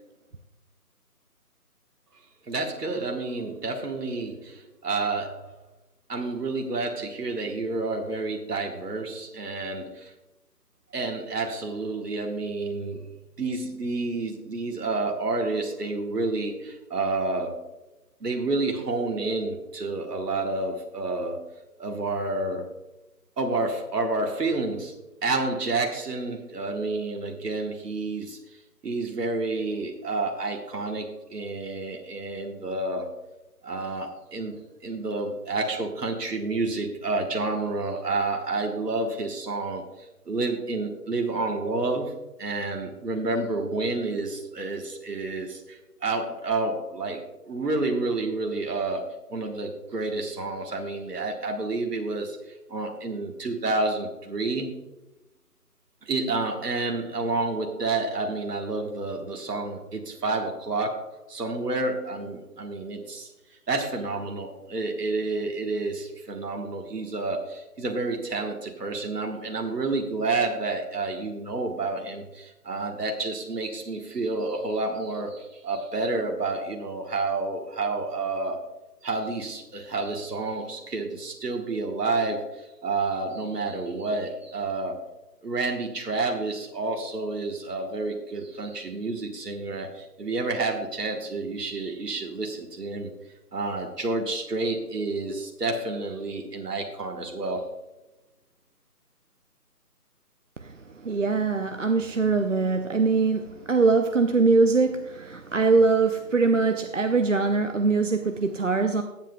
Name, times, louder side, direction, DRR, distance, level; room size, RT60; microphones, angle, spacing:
voice 1, 2.5-5.5 6.1-10.1 10.9-13.0 13.4-17.6 18.2-21.4 21.8-22.7 23.4-28.4 28.8-33.2 33.6-52.4 52.7-54.7 56.0-63.3 63.7-78.6 79.0-85.0 85.4-93.1 93.5-97.7, right 3 dB, 80° right, 3 dB, 1.4 m, -29 dB
voice 2, 100.6-109.0, right 4 dB, 55° right, 7 dB, 0.5 m, -22 dB
16.0 x 7.5 x 2.2 m, 0.99 s
figure-of-eight pair, 170°, 47 cm